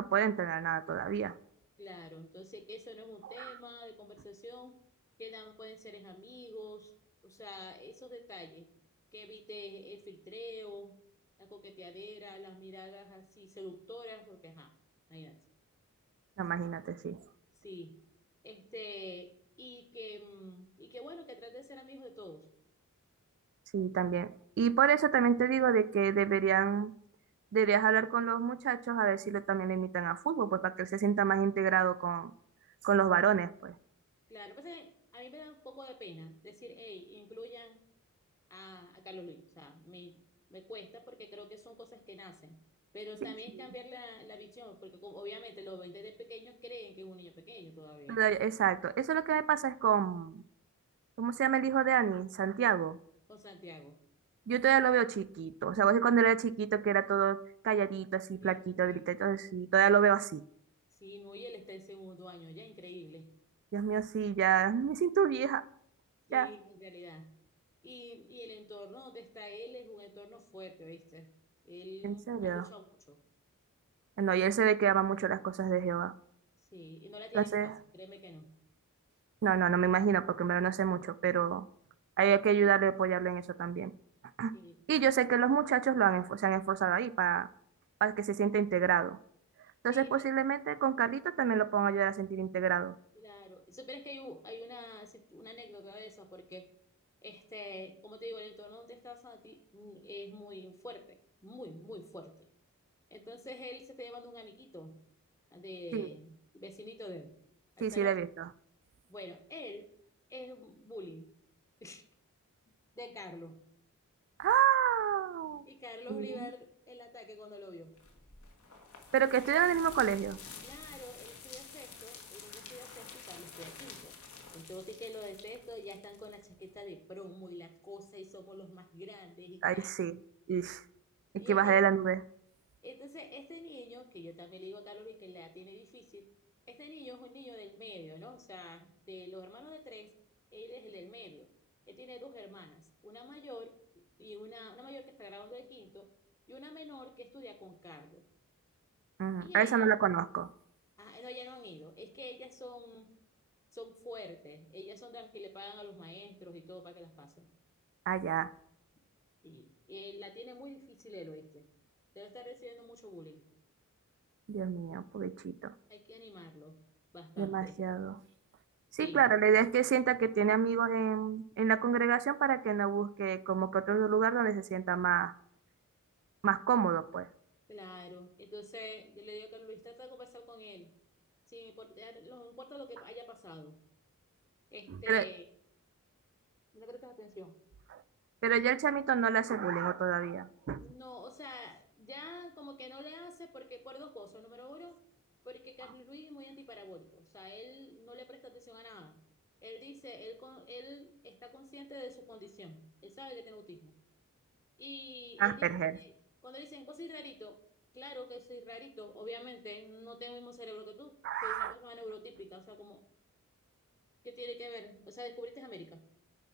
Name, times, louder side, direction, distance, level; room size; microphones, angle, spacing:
voice 1, 0.0-1.4 3.2-3.5 16.4-17.2 23.7-24.3 24.6-26.9 27.5-32.3 32.8-33.8 43.2-43.3 48.1-50.4 51.2-53.0 54.5-57.4 57.6-60.4 63.7-65.6 66.3-66.5 72.0-72.7 74.2-76.1 77.3-77.7 79.4-81.7 82.2-83.9 84.4-84.5 84.9-87.5 88.0-89.2 89.8-93.0 105.9-106.1 107.8-108.5 114.4-115.6 116.1-116.5 119.1-120.4 129.6-130.2 130.5-130.8 131.5-132.2 149.2-150.5 158.1-158.5 164.5-165.7 167.4-168.2 168.9-175.3 176.4-177.3 185.1-185.3 188.4-190.8 205.4-205.9 211.2-211.7, right 8 dB, 50° right, 0.3 m, -28 dB
voice 2, 1.8-4.8 5.2-6.9 7.2-8.7 9.1-11.0 11.4-14.7 15.1-15.4 16.5-16.6 17.6-18.0 18.4-19.3 19.6-22.5 34.3-37.8 38.5-40.2 40.5-42.6 42.9-48.2 53.3-54.0 58.4-59.1 61.0-63.3 66.3-67.3 67.8-71.3 71.6-73.2 76.7-78.5 84.5-84.8 89.9-90.3 93.1-96.7 97.2-102.5 103.1-105.0 105.5-107.3 107.8-108.2 109.1-109.9 110.3-111.3 111.8-112.0 112.9-113.6 115.6-117.9 120.6-124.1 124.5-129.9 131.4-131.9 132.8-136.2 136.7-140.1 140.5-141.5 141.9-146.1 146.5-148.2 149.4-149.9 151.0-153.1 153.7-157.5 159.4-161.7 162.1-163.4 165.9-166.8 167.1-167.8 169.0-169.2 177.7-180.9 181.5-183.8 184.7-185.5 186.7-187.6 190.8-195.0 195.4-199.2 199.6-203.9 204.8-206.1 206.4-207.6 207.9-211.1 211.4-213.0 214.2-216.0, left 1 dB, 15° left, 0.9 m, -48 dB
sound 1, 118.0-126.8, left 5 dB, 70° left, 1.5 m, -50 dB
9.3 x 4.3 x 5.8 m
head